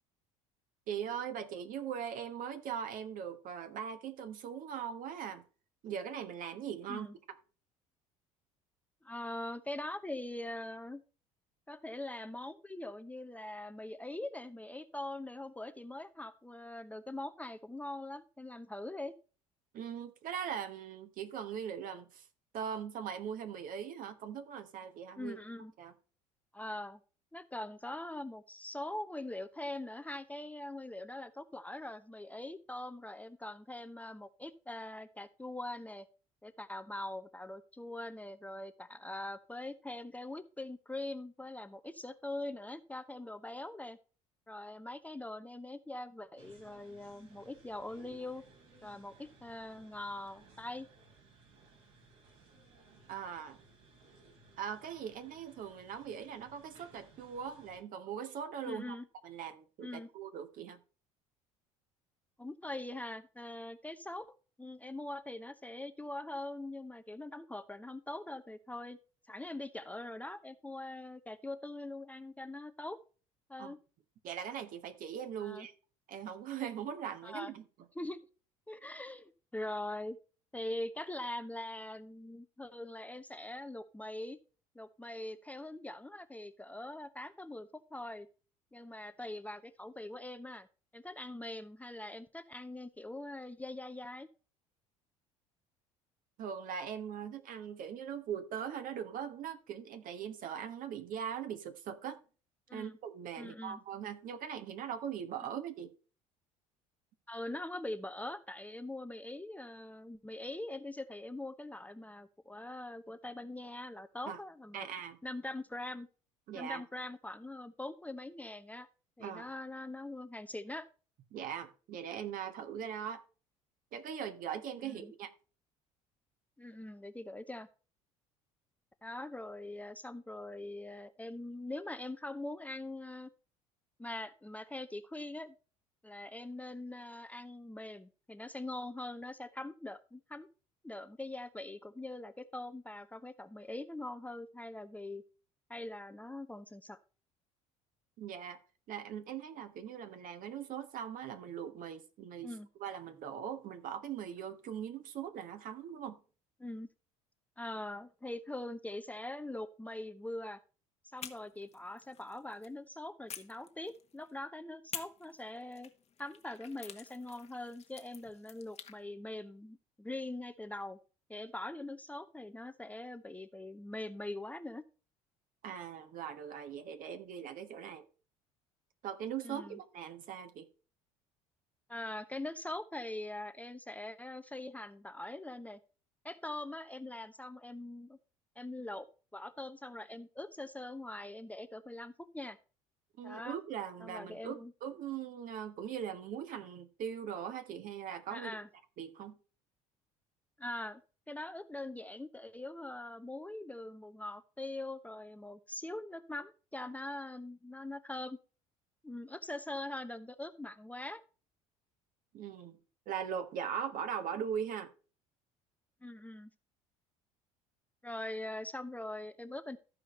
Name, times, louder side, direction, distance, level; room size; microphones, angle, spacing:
voice 1, 0.9-5.4 5.8-7.4 19.7-22.2 22.5-25.4 25.8-25.9 53.1-53.6 54.6-59.0 59.2-60.8 73.6-73.7 74.2-75.7 76.1-77.6 96.4-102.2 102.7-105.9 114.3-114.4 114.7-115.2 116.5-116.8 119.2-119.5 121.3-123.2 123.9-125.3 148.2-148.6 148.9-152.5 152.8-156.2 175.6-178.0 179.0-180.7 193.2-198.5 199.0-199.4 212.3-212.8 213.1-214.9, right 8 dB, 55° right, 1.3 m, -40 dB
voice 2, 9.0-11.0 11.7-19.1 25.2-25.7 26.5-27.0 27.3-36.1 36.4-44.0 44.5-48.4 48.8-50.9 58.6-59.1 59.8-60.1 62.4-64.3 64.6-69.0 69.3-73.0 73.5-73.8 75.4-75.7 77.2-77.5 77.9-78.2 78.7-80.2 80.5-84.4 84.7-88.3 88.7-90.7 90.9-94.3 102.7-103.0 103.4-103.8 107.3-114.9 115.2-116.1 116.5-118.9 119.2-120.9 124.8-125.1 126.6-127.7 129.0-133.3 134.0-135.5 136.0-140.5 140.8-145.2 145.7-147.0 152.4-152.7 156.6-156.9 157.6-160.6 161.1-165.9 166.2-171.0 171.3-174.8 179.4-179.8 181.9-185.8 186.2-188.2 188.6-189.1 189.3-192.6 193.2-193.6 194.0-194.7 198.3-198.7 200.6-201.0 201.3-208.4 209.0-211.2 216.0-216.5 218.0-219.8, left 1 dB, 10° left, 0.8 m, -43 dB
sound 1, 46.4-57.8, right 3 dB, 75° right, 3.9 m, -61 dB
sound 2, 161.2-162.7 163.3-164.3 164.9-169.0, left 8 dB, 40° left, 1.3 m, -49 dB
13.5 x 5.0 x 4.2 m
hypercardioid pair, 65°, 17 cm